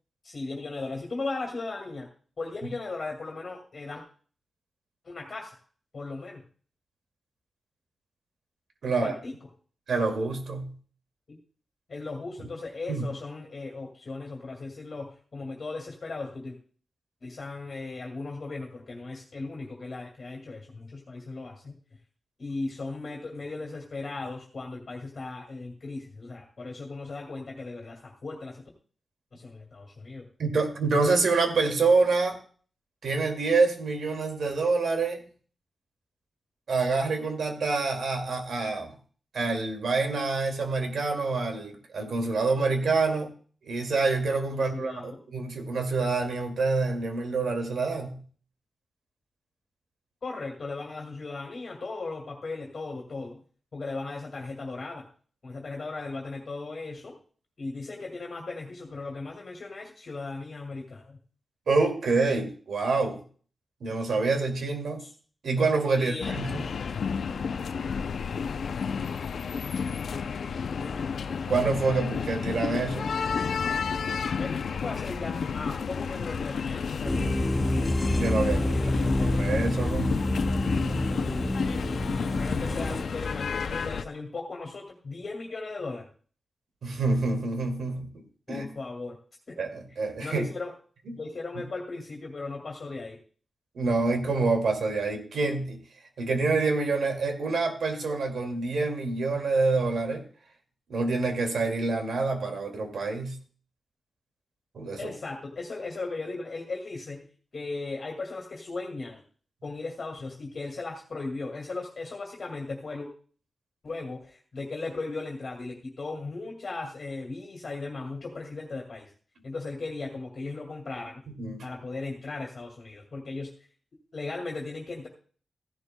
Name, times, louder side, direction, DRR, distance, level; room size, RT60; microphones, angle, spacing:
voice 1, 0.2-2.1 2.4-4.0 5.0-5.6 5.9-6.4 8.8-9.3 11.3-11.4 11.9-16.6 17.2-21.7 22.4-28.6 29.3-30.2 44.5-45.2 50.2-53.4 53.7-55.1 55.4-57.1 57.6-61.2 65.0-65.1 65.9-66.3 70.8-71.0 74.4-74.5 74.8-77.3 77.7-77.8 78.6-79.4 82.4-86.1 88.5-89.2 89.5-89.6 90.2-90.7 91.2-93.2 105.0-107.3 107.5-109.2 109.6-113.1 113.8-119.1 119.4-121.2 121.6-123.5 124.1-125.1, left 3 dB, 45° left, 0 dB, 2.0 m, -37 dB
voice 2, 8.8-9.1 9.9-10.8 12.9-13.1 30.4-32.4 33.0-35.2 36.7-39.0 39.3-43.3 43.6-48.2 61.7-63.2 63.8-65.0 65.4-66.6 71.5-73.1 78.1-78.8 79.2-80.2 86.8-88.2 88.5-88.7 89.6-90.5 91.1-91.2 93.7-95.8 96.2-100.2 100.9-103.4 104.7-105.1 121.4-121.7, right 3 dB, 80° right, 5 dB, 2.2 m, -27 dB
sound 1, 66.2-84.0, left 6 dB, 75° left, 0.4 m, -31 dB
car out, 77.1-83.0, left 1 dB, 5° left, 0.5 m, -27 dB
15.0 x 11.5 x 2.2 m, 0.43 s
wide cardioid pair, 120°, 0 cm